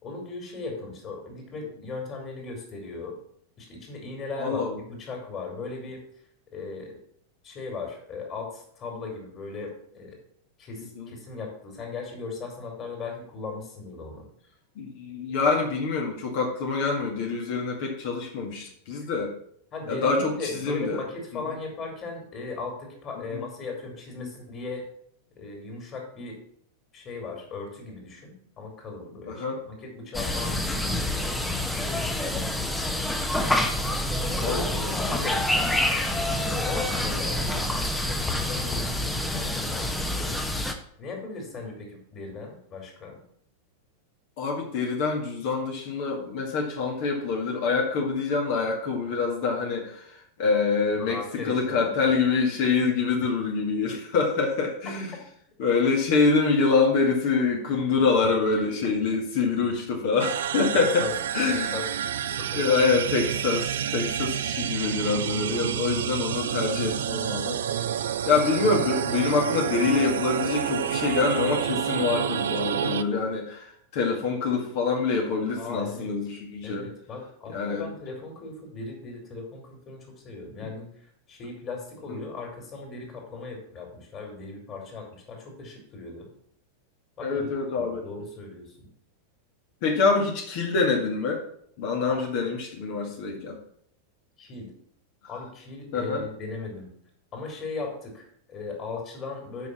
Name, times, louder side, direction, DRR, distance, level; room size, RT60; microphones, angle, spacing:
voice 1, 0.0-3.2 3.6-6.0 6.5-7.0 7.4-10.2 10.6-14.2 19.7-24.9 25.4-26.4 26.9-33.2 34.2-35.7 36.4-37.6 38.0-40.3 41.0-43.2 51.0-52.2 60.7-61.1 61.5-61.8 62.2-62.8 75.6-76.1 76.6-86.3 87.2-87.5 87.8-88.9 92.1-92.2 94.4-94.7 95.3-96.9 97.3-99.7, left 3 dB, 30° left, 1 dB, 3.3 m, -38 dB
voice 2, 4.4-4.8 11.0-11.1 14.8-19.3 19.9-21.0 23.3-23.4 24.2-24.3 29.3-29.6 34.4-34.9 37.1-37.2 44.4-55.1 55.6-61.7 62.5-67.6 68.3-76.9 77.5-77.9 82.1-82.2 87.2-88.1 89.8-91.4 91.8-93.6 95.9-96.2, left 4 dB, 50° left, 0 dB, 1.9 m, -26 dB
sound 1, 30.1-40.7, left 1 dB, 5° left, 1.0 m, -27 dB
sound 2, 60.2-73.0, right 9 dB, 60° right, 0.4 m, -29 dB
7.4 x 5.8 x 7.0 m, 0.65 s
figure-of-eight pair, 90°, 0 cm